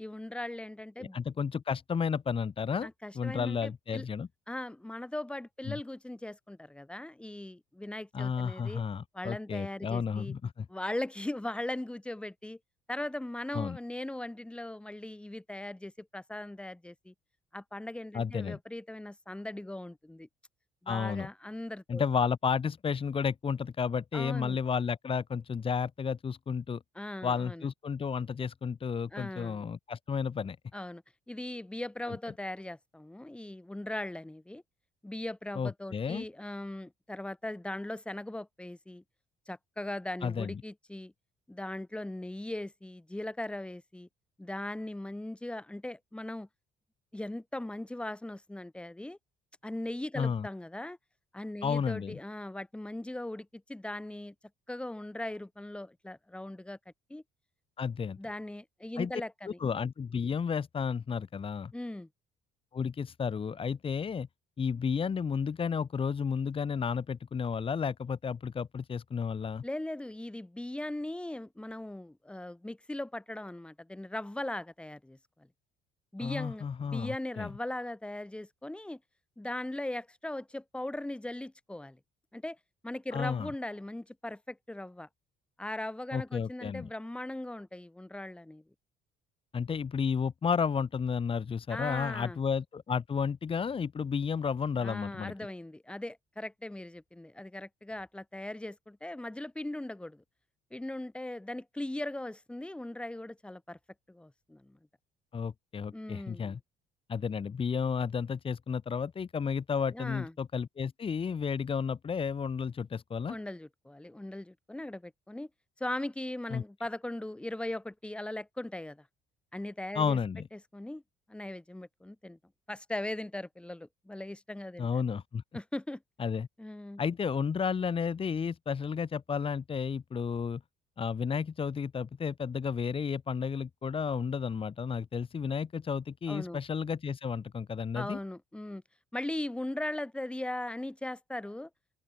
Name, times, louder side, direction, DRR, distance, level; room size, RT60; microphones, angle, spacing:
voice 1, 0.0-1.2 2.8-4.1 4.5-8.8 9.1-10.3 10.7-12.6 12.9-17.1 17.5-20.3 20.8-22.0 24.1-24.6 26.9-27.6 29.1-29.6 30.7-34.6 35.0-39.0 39.5-41.1 41.5-44.1 44.4-46.5 47.1-49.2 49.6-51.0 51.3-54.3 54.7-56.8 57.1-57.2 58.2-59.6 61.7-62.1 69.6-75.5 76.1-79.0 79.4-82.0 82.3-82.6 82.8-85.1 85.6-88.6 91.7-92.4 94.8-100.2 100.7-103.8 104.1-104.8 105.9-106.6 109.9-110.3 113.3-115.5 115.8-119.1 119.5-120.2 120.5-121.0 121.3-122.4 122.7-125.0 125.5-126.0 126.6-127.0 136.3-136.6 137.9-138.8 139.1-141.7, left 1 dB, 5° left, 1.4 m, -39 dB
voice 2, 1.0-2.9 3.1-4.3 5.7-5.8 8.1-10.6 13.5-13.8 18.1-18.6 20.9-21.3 21.9-26.8 27.2-30.6 32.1-32.2 35.5-36.2 40.2-40.5 50.1-50.5 51.6-52.2 57.8-58.2 59.0-59.1 59.6-61.7 62.7-64.3 64.6-69.6 76.2-77.5 83.1-83.5 86.1-86.9 89.5-95.3 105.3-106.6 107.1-113.4 116.5-116.6 119.9-120.5 124.8-125.4 126.2-126.5 127.0-130.6 131.0-138.2, left 6 dB, 30° left, 1.6 m, -32 dB
open air
cardioid pair, 110°, 17 cm